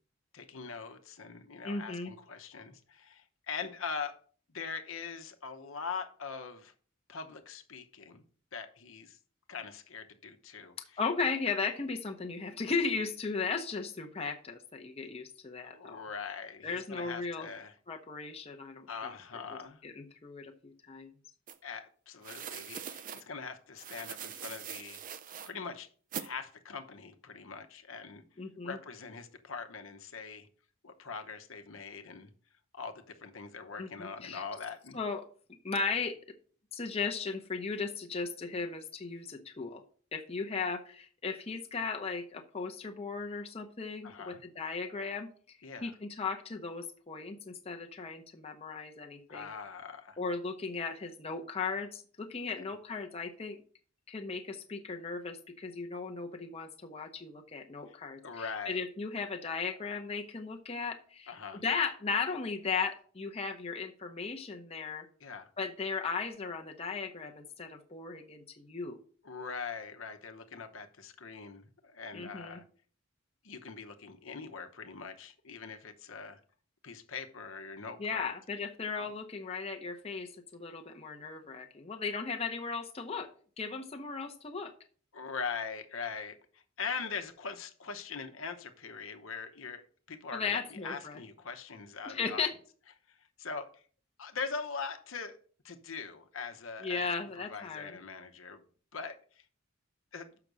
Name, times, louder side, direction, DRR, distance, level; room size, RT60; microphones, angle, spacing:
voice 1, 0.3-4.2 4.5-6.7 7.1-8.2 8.5-9.2 9.5-10.7 15.6-17.7 18.9-19.8 21.6-25.0 25.5-25.9 26.1-28.2 28.6-30.5 30.8-32.3 32.7-35.0 44.0-44.4 45.6-45.9 49.3-50.2 52.6-52.7 58.2-58.8 61.3-61.6 65.2-65.5 69.2-72.6 73.4-76.4 76.8-78.3 79.0-79.1 85.1-92.4 93.1-93.8 94.2-95.4 95.6-97.1 97.4-98.6 98.9-99.4 100.1-100.3, left 5 dB, 75° left, 6 dB, 1.0 m, -42 dB
voice 2, 1.6-2.1 10.8-16.1 16.6-17.5 17.9-19.1 19.5-21.1 28.4-28.8 33.8-34.4 34.9-35.3 35.6-36.2 36.7-39.8 40.1-49.5 50.2-53.6 54.1-65.1 65.6-69.0 72.1-72.6 78.0-83.3 83.6-84.7 90.3-91.2 92.0-92.5 96.8-98.0, left 4 dB, 30° left, 3 dB, 0.8 m, -36 dB
sound 1, 21.5-21.6 22.2-23.2 23.8-25.5 26.1-26.3, right 8 dB, 40° right, 0.5 m, -42 dB
6.7 x 5.9 x 6.1 m, 0.44 s
head